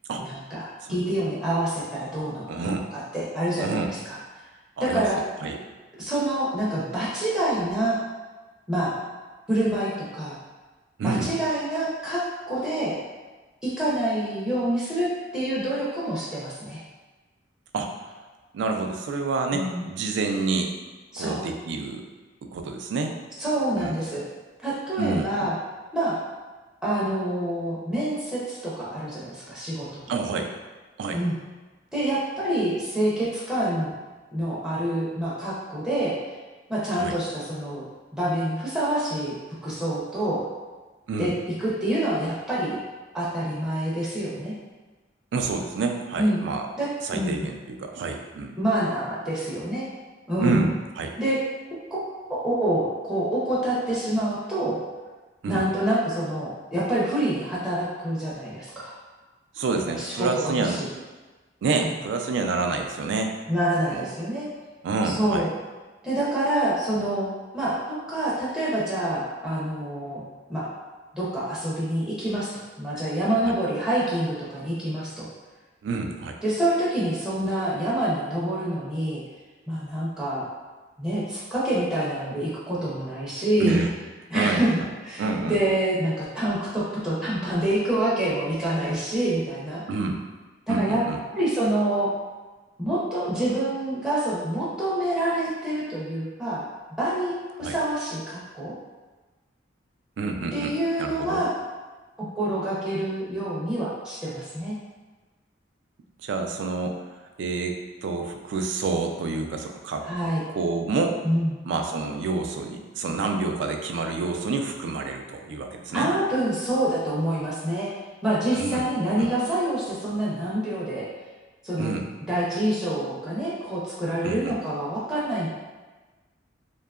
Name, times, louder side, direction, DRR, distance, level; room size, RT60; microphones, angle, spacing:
voice 1, 0.2-2.4 2.9-4.2 4.8-5.2 6.0-8.0 8.7-8.9 9.5-10.4 11.0-13.0 13.6-16.8 19.5-19.8 21.1-21.4 23.4-24.2 24.6-25.5 25.9-26.1 26.8-30.1 31.1-31.4 31.9-33.9 34.3-36.1 36.7-37.8 38.1-39.3 39.6-40.4 41.2-41.3 41.6-42.8 43.1-44.5 46.2-46.4 46.8-46.9 47.1-47.5 48.6-49.8 50.3-50.7 51.2-51.4 51.9-54.8 55.5-58.9 60.0-60.9 61.8-61.9 63.5-64.5 65.0-65.5 66.0-67.3 67.5-70.2 70.5-70.7 71.1-72.5 72.8-75.2 76.4-79.2 79.7-80.4 81.0-83.8 84.3-89.8 90.7-91.0 91.3-92.1 92.8-96.6 97.0-98.7 100.5-101.5 102.4-104.8 110.0-110.4 111.2-111.6 115.9-117.9 118.2-121.1 121.6-121.9 122.3-125.5, right 1 dB, 5° right, -9 dB, 0.5 m, -26 dB
voice 2, 2.5-2.8 3.6-3.9 4.8-5.0 5.4-5.6 11.0-11.3 17.7-18.2 18.5-20.7 21.2-22.0 22.5-23.1 23.8-24.0 25.0-25.5 30.1-30.5 31.0-31.2 37.0-37.2 41.1-41.3 45.3-46.7 47.0-48.5 50.4-51.1 55.4-55.6 59.5-60.8 61.6-63.3 63.9-64.0 64.8-65.5 73.4-73.5 75.8-76.4 83.6-83.9 84.3-84.7 85.2-85.6 89.9-90.2 90.7-91.2 97.6-97.8 100.2-100.7 101.0-101.4 106.2-107.0 107.4-107.7 108.0-110.0 110.5-111.2 111.6-116.1 118.5-118.8 119.2-119.3 121.8-122.1 124.2-124.6, right 4 dB, 70° right, 4 dB, 0.3 m, -28 dB
2.7 x 2.3 x 2.3 m, 1.2 s
head